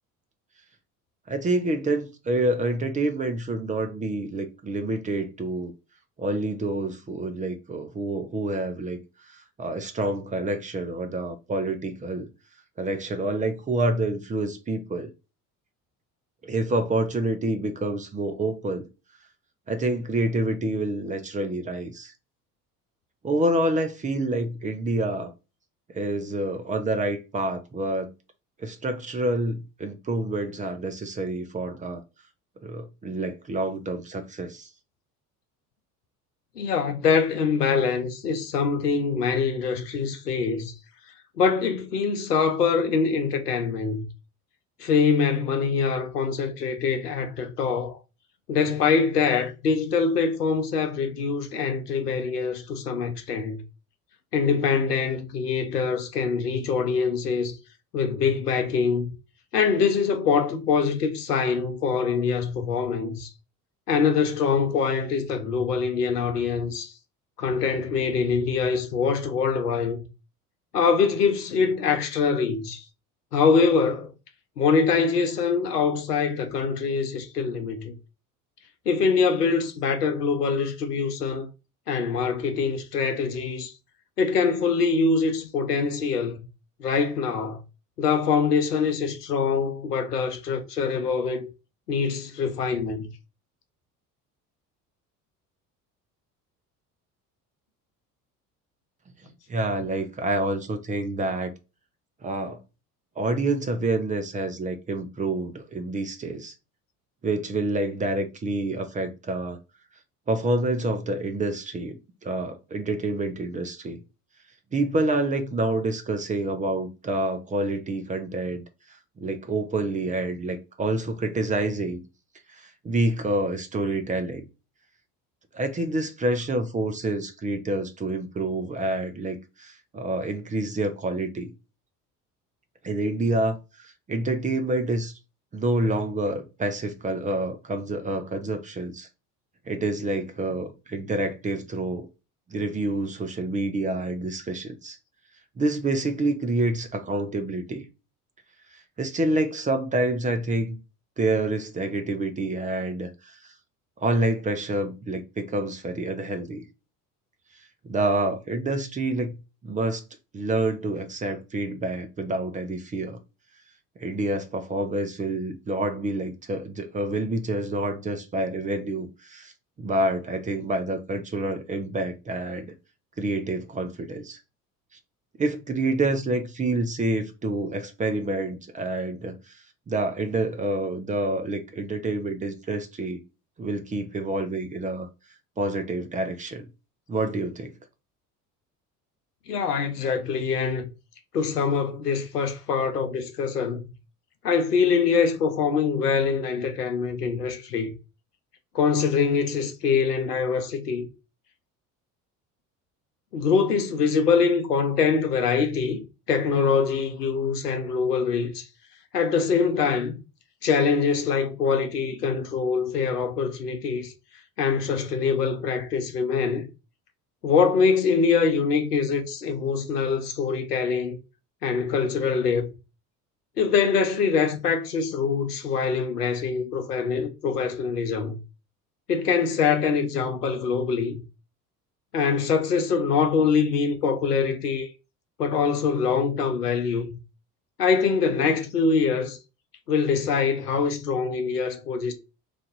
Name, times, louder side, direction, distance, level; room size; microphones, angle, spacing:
voice 1, 1.3-5.7 6.2-12.3 12.8-15.1 16.4-18.8 19.7-22.1 23.2-25.3 25.9-28.1 28.6-32.0 32.6-34.7 99.5-101.5 102.2-102.6 103.2-106.5 107.2-109.6 110.3-114.0 114.7-118.6 118.9-122.0 122.5-124.5 125.5-131.5 132.8-135.1 135.5-139.1 139.7-142.1 142.5-145.0 145.6-147.9 149.0-150.8 151.2-153.5 154.0-156.6 157.8-159.3 159.6-160.0 160.3-163.2 164.0-169.5 169.8-172.7 173.2-174.4 175.4-183.2 183.6-185.1 185.6-186.7 187.1-187.7, right 2 dB, 15° right, 0.5 m, -28 dB
voice 2, 36.6-40.7 41.4-44.1 44.8-48.0 48.5-53.6 54.3-57.6 57.9-59.1 59.5-63.3 63.9-66.9 67.4-70.1 70.7-72.9 73.3-74.1 74.6-77.9 78.9-81.5 81.9-83.7 84.2-86.5 86.8-87.6 88.0-91.5 91.9-93.1 189.5-190.9 191.3-193.9 194.4-197.9 198.7-201.1 203.3-206.0 206.3-208.7 209.1-210.2 210.6-214.1 214.6-216.6 217.4-221.2 221.6-222.7 223.6-228.4 229.1-231.2 232.1-234.9 235.4-237.2 237.8-239.4 239.9-242.1, left 5 dB, 80° left, 0.7 m, -24 dB
3.2 x 2.5 x 3.9 m
figure-of-eight pair, 60°, 46 cm